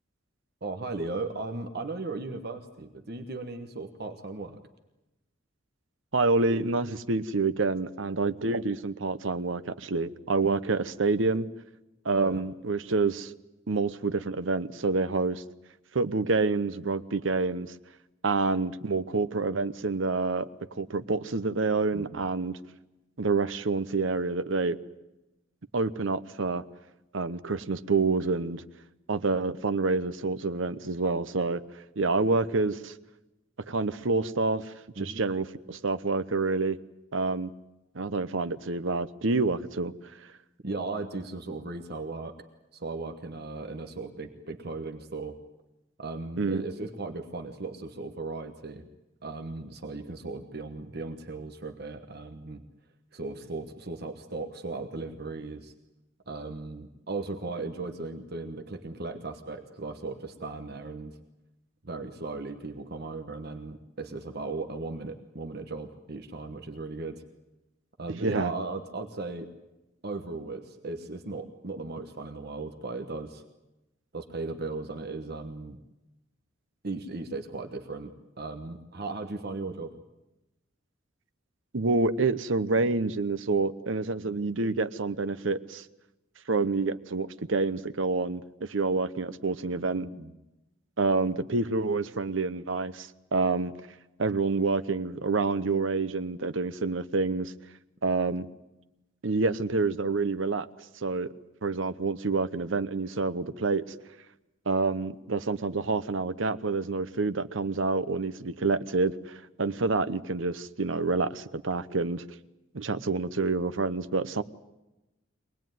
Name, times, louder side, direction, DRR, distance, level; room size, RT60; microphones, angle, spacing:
voice 1, 0.6-4.6 12.1-12.4 21.9-22.2 35.0-35.2 40.6-42.3 42.7-45.4 46.0-48.9 49.2-52.6 53.1-55.7 56.3-61.2 61.8-67.2 68.0-69.5 70.0-73.4 74.1-75.8 76.8-79.9 90.0-90.3 113.1-113.2, right 3 dB, 50° right, 5 dB, 1.3 m, -37 dB
voice 2, 6.1-11.5 12.0-13.3 13.7-15.4 15.9-17.7 18.2-22.6 23.2-24.8 25.7-26.6 27.1-28.6 29.1-31.6 32.0-32.9 33.6-36.8 37.1-37.5 37.9-39.9 46.4-46.6 68.2-68.5 81.7-85.8 86.5-90.1 91.0-93.8 94.2-97.5 98.0-98.5 99.2-100.7 101.0-101.3 101.6-103.9 104.7-112.2 112.7-114.4, right 3 dB, 70° right, 13 dB, 0.9 m, -28 dB
24.0 x 19.5 x 9.3 m, 0.98 s
head